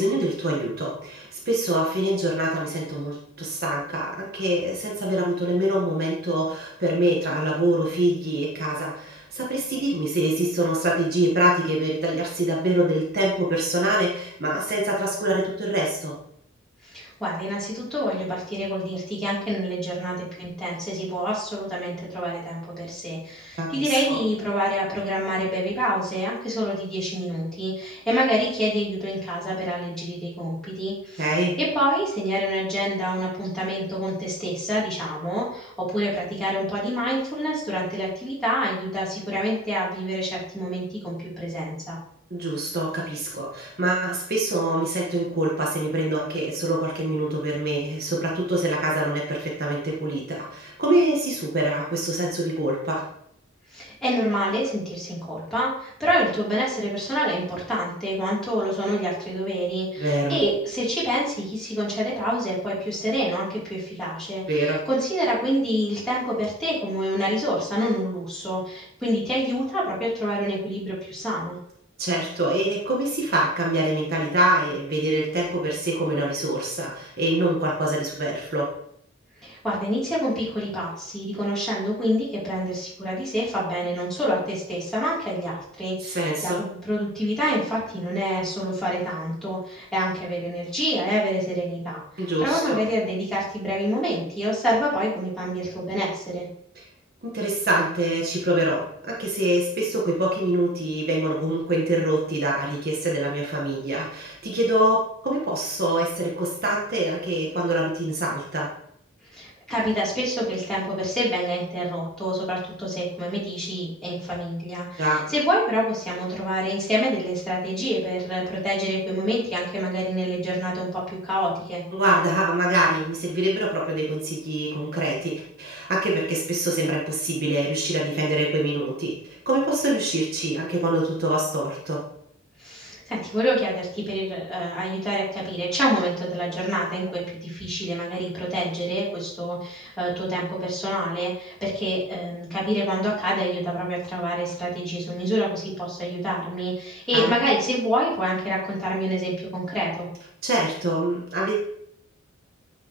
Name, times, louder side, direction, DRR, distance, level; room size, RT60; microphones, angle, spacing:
voice 1, 0.0-16.1 23.6-24.2 31.2-31.6 42.3-53.0 60.0-60.4 64.5-64.8 72.0-78.7 86.0-86.6 92.2-92.8 96.8-96.9 97.2-108.7 115.0-115.2 121.9-132.0 147.1-147.4 150.4-151.5, right 1 dB, 50° right, -2 dB, 1.4 m, -25 dB
voice 2, 16.9-31.2 31.6-42.0 53.7-64.4 64.9-71.5 79.4-92.0 92.4-96.5 109.3-115.1 115.3-121.8 132.6-150.1, equal, 5° left, -8 dB, 3.2 m, -27 dB
9.9 x 4.7 x 3.0 m, 0.69 s
head